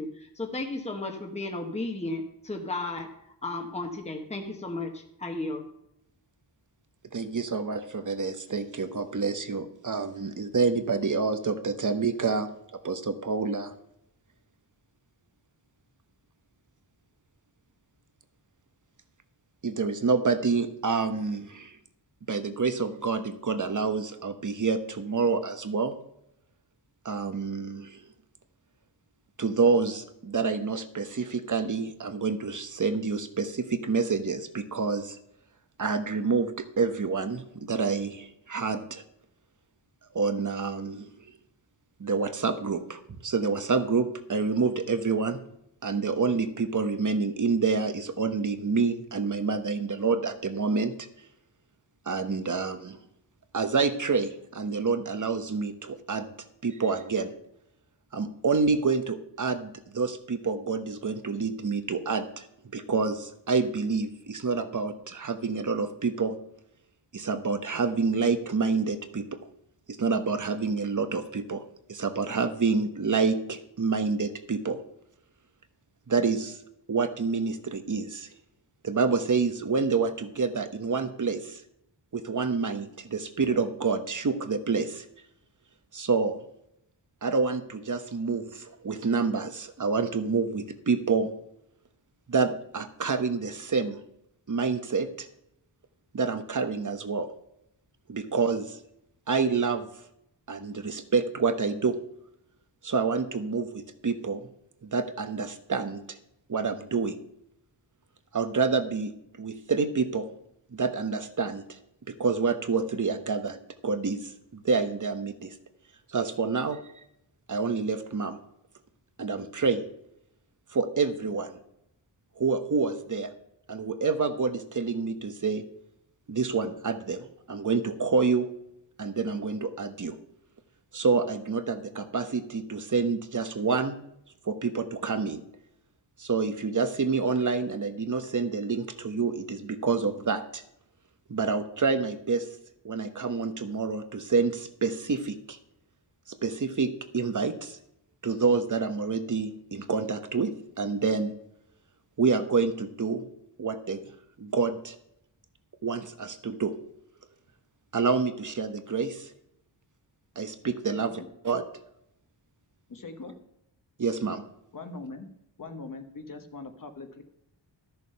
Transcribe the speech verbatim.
So thank you so much for being obedient to God um, on today. Thank you so much. I yield. Thank you so much, Prophetess. Thank you. God bless you. Um, is there anybody else? Doctor Tamika, Apostle Paula? If there is nobody, um, by the grace of God, if God allows, I'll be here tomorrow as well. Um, to those that I know specifically, I'm going to send you specific messages because I had removed everyone that I had on um, the WhatsApp group. So the WhatsApp group, I removed everyone. And the only people remaining in there is only me and my mother in the Lord at the moment. And um, as I pray and the Lord allows me to add people again, I'm only going to add those people God is going to lead me to add, because I believe it's not about having a lot of people. It's about having like-minded people. It's not about having a lot of people. It's about having like-minded people. That is what ministry is. The Bible says when they were together in one place with one mind, the Spirit of God shook the place. So I don't want to just move with numbers. I want to move with people that are carrying the same mindset that I'm carrying as well. Because I love and respect what I do. So I want to move with people that understand what I'm doing. I would rather be with three people that understand, because where two or three are gathered, God is there in their midst. So as for now, I only left Mom, and I'm praying for everyone who, who was there, and whoever God is telling me to say, this one, add them. I'm going to call you, and then I'm going to add you. So I do not have the capacity to send just one for people to come in. So if you just see me online and I did not send the link to you, it is because of that. But I'll try my best when I come on tomorrow to send specific, specific invites to those that I'm already in contact with. And then we are going to do what the God wants us to do. Allow me to share the grace. I speak the love of God. Mister Yes, ma'am. One moment. One moment. We just want to publicly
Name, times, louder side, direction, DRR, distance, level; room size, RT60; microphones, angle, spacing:
voice 1, 0.0-3.2 3.4-5.7, left 2 dB, 15° left, 3 dB, 1.3 m, -34 dB
voice 2, 7.1-12.5 12.8-13.7 19.6-21.8 22.3-26.0 27.0-28.0 29.4-35.2 35.8-39.0 40.1-41.1 42.0-45.4 45.8-50.9 52.1-53.0 53.5-56.3 56.6-57.3 58.1-62.4 62.7-66.4 67.1-69.2 70.0-71.6 71.9-74.8 76.1-76.6 76.9-78.3 78.8-81.6 82.1-85.0 85.9-86.4 87.2-91.3 92.3-94.0 94.5-95.3 96.1-97.3 98.1-98.8 99.3-99.8 100.5-101.9 102.8-104.4 104.8-106.0 106.5-107.1 108.3-109.1 109.4-110.3 110.7-111.8 112.1-113.6 113.8-115.5 116.1-116.8 117.5-118.4 119.2-119.8 120.7-121.6 122.4-123.3 123.7-125.6 126.3-128.5 129.0-130.2 130.9-134.0 134.5-135.4 136.2-140.6 141.3-142.5 142.8-145.6 146.4-146.9 147.1-147.8 148.2-150.5 150.8-151.3 152.2-153.2 153.6-154.0 154.4-154.9 155.8-156.7 157.9-159.3 160.4-161.1 161.4-161.6 164.0-164.4, right 4 dB, 40° right, 9 dB, 1.1 m, -28 dB
voice 3, 160.9-161.3 162.9-163.3 164.7-165.3 165.6-167.2, left 3 dB, 45° left, 7 dB, 1.3 m, -41 dB
13.0 x 6.9 x 5.6 m, 0.79 s
wide cardioid pair, 120°, 45 cm